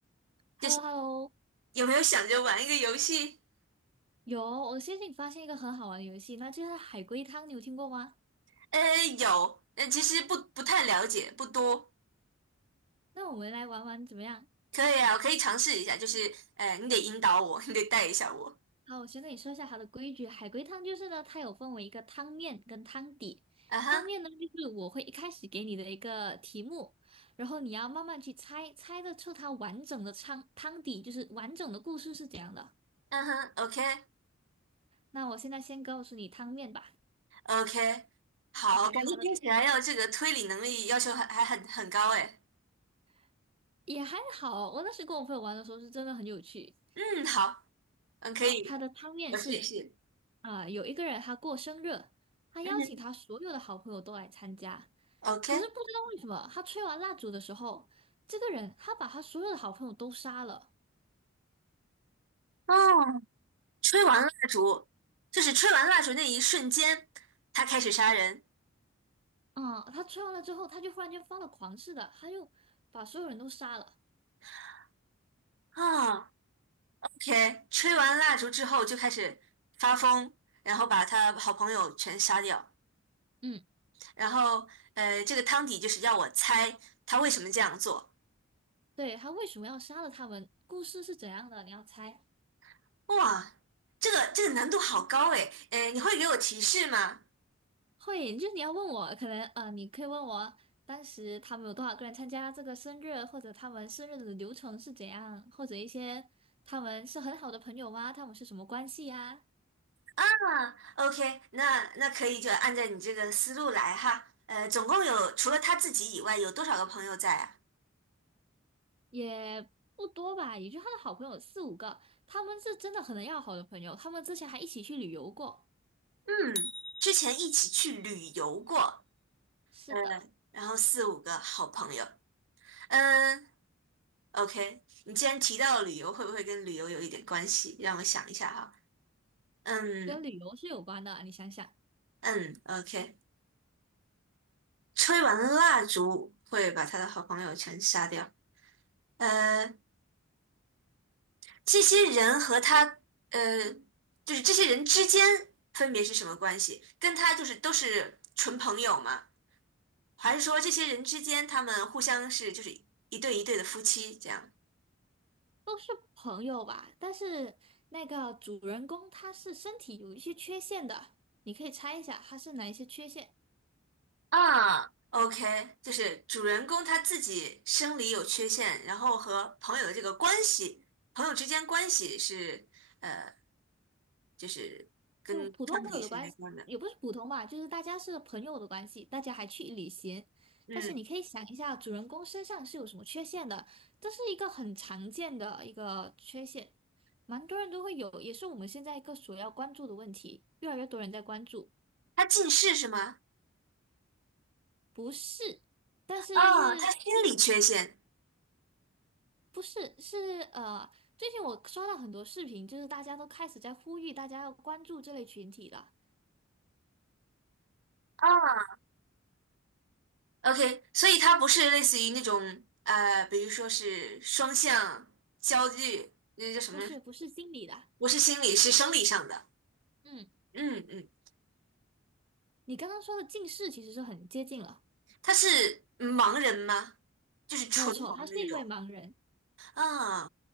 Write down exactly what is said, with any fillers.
h 就 e l l 是 o h e l l o 有没有想着玩一个游戏？有，我最近发现一个很好玩的游戏，那就是海龟汤，你有听过吗？呃，有，呃，其实不不太了解，不多。那我们来玩玩怎么样？可以啊，我可以尝试一下，就是呃，你得引导我，你得带一下我。好，我先跟你说一下它的规矩。海龟汤就是呢，它有分为一个汤面跟汤底。啊哈，汤面呢，就是我会一开始给你的一个题目，然后你要慢慢去猜，猜得出它完整的汤汤底，就是完整的故事是怎样的。嗯哼，OK，OK，那我现在先告诉你汤面吧。好，好，感觉听起来要这个推理能力要求还还很很高诶。也还好。我那时跟我朋友玩的时候是真的很有趣。嗯，好，嗯，可好，它以，的汤面我试一是。试。啊、有一个人他过生日，他邀请嗯他所有的好朋友都来参加，可是，OK，不知道为什么，他吹完蜡烛的时候，这个人他把他所有的好朋友都杀了。哦，吹完蜡烛，就是吹完蜡烛那一瞬间，他开始杀人。嗯，他吹完了之后，他就忽然间发了狂似的，他就把所有人都杀了。啊。OK，吹完蜡烛之后就开始发疯，然后把他好朋友全杀掉。嗯，然后，呃，这个汤底就是要我猜他为什么这样做。对，他为什么要杀了他们？故事是怎样的？你要猜。哇，这个这个难度好高诶，呃，你会给我提示吗？会，就是你要问我，可能呃，你可以问我当时他们有多少个人参加这个生日，或者他们生日的流程是怎样，或者一些他们是很好的朋友吗？他们是什么关系呀？啊，OK，那那可以就按照你这个思路来哈。呃，总共有除了他自己以外，有多少个朋友在啊？也不多吧，也就他的好朋友四五个，他们是真的很要好的朋友，他们之前还一起去旅游过。嗯，之前一起去旅游过，是的。嗯，然后四五个好朋友。嗯。OK，你既然提到了旅游，会不会跟旅游有一点关系？让我想一下哈。嗯跟旅游是有关的，你想想。嗯，OK，吹完蜡烛会把他的好朋友全杀掉。呃，这些人和他，呃，就是这些人之间分别是什么关系？跟他就是都是纯朋友吗？还是说这些人之间他们互相是就是一对一对的夫妻这样？都是朋友吧，但是那个主人公他是身体有一些缺陷的，你可以猜一下他是哪一些缺陷？啊，OK，就是主人公他自己生理有缺陷，然后和朋友的这个关系，朋友之间关系是呃，就是跟就普通朋友的身体是关系，相关的。也不是普通吧，就是大家是朋友的关系，大家还去旅行。但是嗯，你可以想一下，主人公身上是有什么缺陷的？这是一个很常见的一个缺陷，蛮多人都会有，也是我们现在一个所要关注的问题，越来越多人在关注。他近视是吗？不是，但是就哦，他是心理缺陷。不是是呃，最近我刷到很多视频，就是大家都开始在呼吁大家要关注这类群体了。啊，OK，所以他不是类似于那种呃，比如说是双向焦虑，那叫什么？不是不是心理的。不是心理，是生理上的。嗯。嗯嗯。你刚刚说的近视其实是很接近了。他是盲人吗？就是纯没有错，他是一位盲那种盲人。啊？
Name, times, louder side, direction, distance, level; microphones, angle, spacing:
voice 1, 0.6-1.3 4.3-8.1 13.1-14.5 18.9-32.7 35.1-36.9 38.7-39.3 43.9-46.7 48.4-49.7 50.4-52.1 52.5-54.9 55.5-60.7 69.6-72.5 72.9-73.9 83.4-83.6 89.0-92.2 98.0-106.3 106.7-109.4 119.1-119.7 120.0-125.6 129.7-130.2 140.1-141.7 165.7-171.1 171.5-173.3 185.3-186.3 186.7-196.7 197.3-201.7 204.9-205.6 206.1-206.9 207.1-207.4 209.5-215.9 226.7-227.9 230.0-230.3 232.7-234.8 237.8-239.1, right 3 dB, 30° right, 1.4 m, -41 dB
voice 2, 1.8-3.3 8.7-11.8 14.7-18.5 23.7-24.0 33.1-34.0 37.5-38.0 38.5-42.3 47.0-47.6 48.2-48.7 49.3-49.8 52.6-52.9 55.2-55.6 62.7-63.2 63.8-64.8 65.3-67.0 67.5-68.4 74.4-74.8 75.7-76.3 77.2-79.3 79.8-80.3 80.7-82.7 84.2-86.8 87.1-88.0 93.1-93.5 94.0-97.2 110.2-117.5 126.3-126.7 127.0-129.0 129.9-130.2 130.6-132.1 132.7-133.4 134.3-134.8 135.1-138.7 139.7-140.2 142.2-143.1 145.0-148.3 149.2-149.8 151.7-153.0 153.3-153.8 154.3-155.5 155.7-159.2 160.2-162.8 163.1-164.5 174.3-180.7 181.2-182.6 183.0-183.3 184.4-184.8 185.3-185.5 185.8-186.0 186.4-186.6 190.7-190.9 202.2-203.1 206.3-207.9 218.2-218.8 220.4-225.0 225.4-226.1 226.4-226.9 228.0-229.4 230.5-231.1 235.2-236.9 237.5-238.6 239.6-240.3, right 7 dB, 75° right, 0.9 m, -28 dB
sound 1, 126.6-128.1, left 1 dB, 5° left, 0.5 m, -41 dB
head